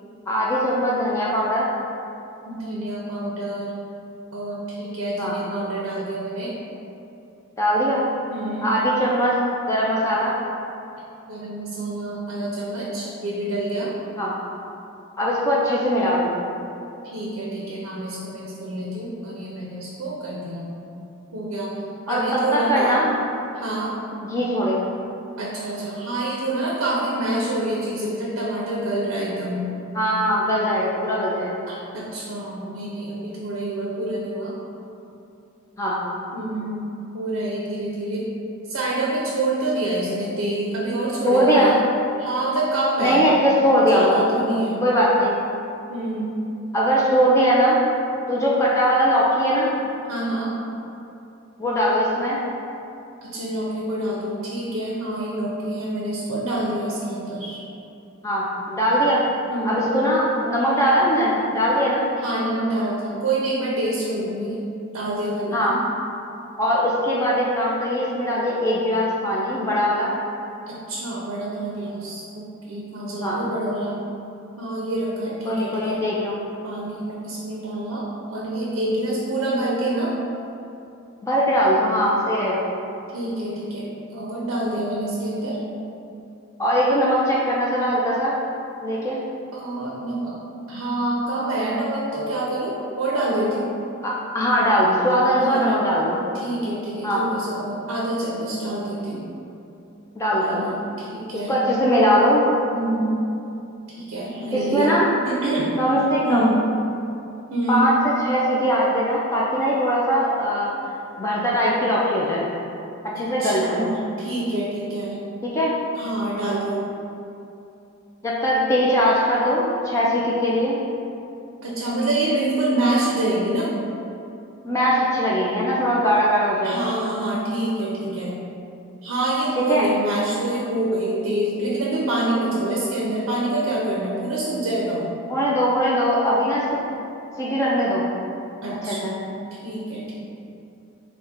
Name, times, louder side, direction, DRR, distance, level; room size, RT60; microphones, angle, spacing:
voice 1, 0.3-1.7 5.2-5.4 7.6-8.0 8.6-9.4 9.7-10.4 14.2-14.3 15.2-16.3 22.1-23.1 24.3-24.8 29.9-31.6 35.8-36.0 41.2-41.7 43.0-44.2 44.8-45.4 46.7-47.8 48.3-49.8 51.6-52.4 58.2-59.2 59.6-62.1 65.5-65.8 66.6-70.1 73.2-73.4 75.5-76.3 81.2-82.7 86.6-88.4 88.8-89.2 94.0-96.2 97.0-97.2 100.2-100.8 101.5-102.4 104.5-105.1 105.8-106.5 107.7-110.7 111.2-112.5 113.2-113.8 115.5-115.7 118.2-120.8 124.6-126.9 129.7-129.9 135.3-136.8 137.4-138.1 138.9-139.1, equal, 15° left, -5 dB, 0.3 m, -20 dB
voice 2, 2.5-3.7 4.3-6.5 8.3-8.7 11.3-13.9 17.0-20.8 21.3-23.0 23.5-24.0 25.4-29.7 31.7-34.5 36.3-36.9 37.1-38.3 38.6-41.8 42.2-43.3 43.8-44.8 45.9-46.4 50.1-50.5 53.2-57.6 59.5-59.9 62.2-64.6 64.9-65.8 70.7-74.0 74.6-76.0 76.6-80.1 83.1-85.6 89.5-90.4 90.7-93.7 95.4-95.8 96.3-99.3 100.4-101.6 102.7-103.2 103.9-105.0 105.2-105.8 106.2-106.6 107.5-107.9 113.1-115.2 115.9-116.9 121.6-123.8 126.6-128.4 129.0-135.0 138.6-140.3, right 1 dB, 80° right, -4 dB, 0.5 m, -26 dB
3.5 x 2.1 x 4.2 m, 2.7 s
head